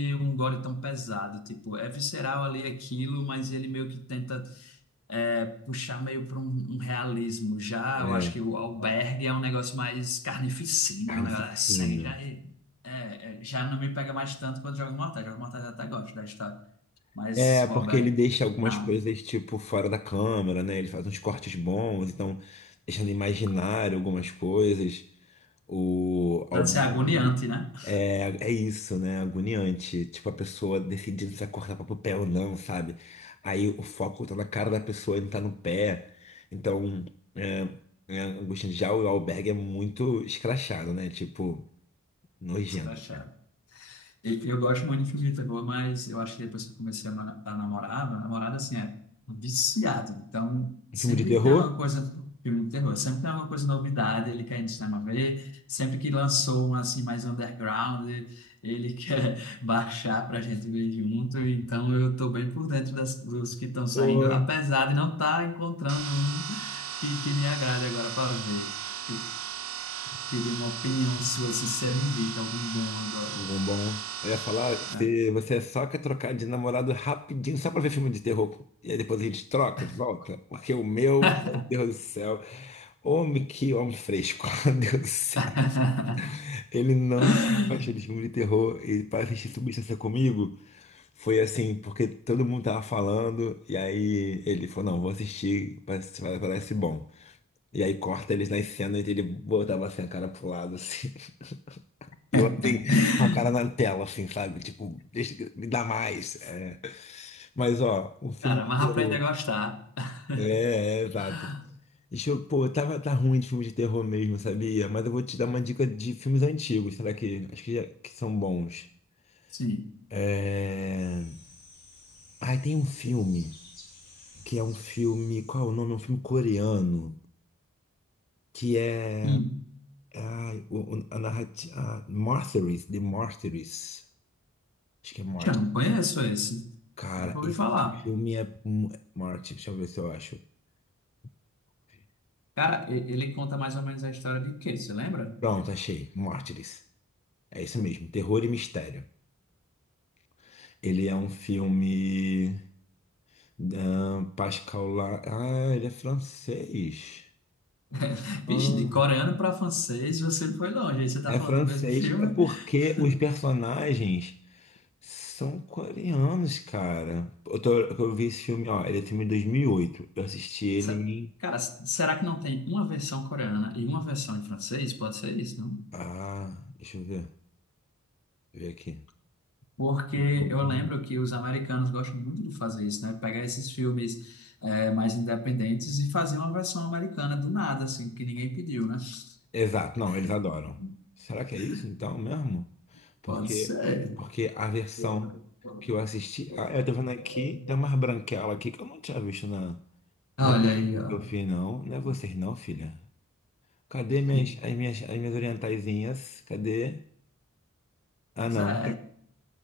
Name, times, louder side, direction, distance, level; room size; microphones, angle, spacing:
voice 1, 0.0-4.7 5.1-12.4 12.8-16.6 17.1-18.1 18.6-19.0 26.5-27.9 42.7-43.3 43.7-48.9 49.3-69.2 70.3-73.4 74.9-75.1 81.2-81.6 85.4-86.2 87.2-88.0 102.3-103.5 108.4-110.5 111.2-111.6 119.5-119.9 129.2-129.5 135.4-136.7 137.2-138.0 142.6-145.4 157.9-162.5 163.0-163.2 170.8-171.0 171.4-175.9 179.8-189.3 190.2-190.5 190.8-190.9 191.5-192.0 192.3-192.4 193.3-194.2 195.0-195.4 195.6-195.9 196.5-196.7 197.2-197.7 200.4-201.2 202.0-202.2 204.3-204.5 208.5-208.9, left 2 dB, 85° left, 1.4 m, -29 dB
voice 2, 8.0-8.3 11.1-12.1 17.4-25.4 25.7-26.8 27.1-27.2 27.8-37.1 37.4-37.8 38.1-41.6 42.4-43.3 50.9-51.7 63.9-64.5 73.4-78.6 78.8-85.4 86.2-87.4 87.7-97.4 97.7-109.2 110.4-111.5 112.1-118.9 120.1-121.4 122.4-123.5 124.5-127.2 128.5-129.4 130.1-134.0 135.0-135.5 137.0-137.6 138.1-140.4 145.4-146.8 147.5-149.0 150.4-152.7 153.4-157.3 158.5-158.9 161.3-171.3 175.9-177.3 178.5-179.0 180.2-180.8 189.5-190.8 191.2-192.7 192.9-193.7 194.2-195.3 195.8-199.8 200.4-200.5 201.1-203.0 203.9-207.0 208.4-208.9, left 3 dB, 30° left, 0.4 m, -29 dB
sound 1, 65.9-74.9, right 10 dB, 85° right, 1.1 m, -36 dB
sound 2, 121.0-126.0, left 3 dB, 45° left, 3.6 m, -52 dB
17.5 x 6.7 x 6.5 m
head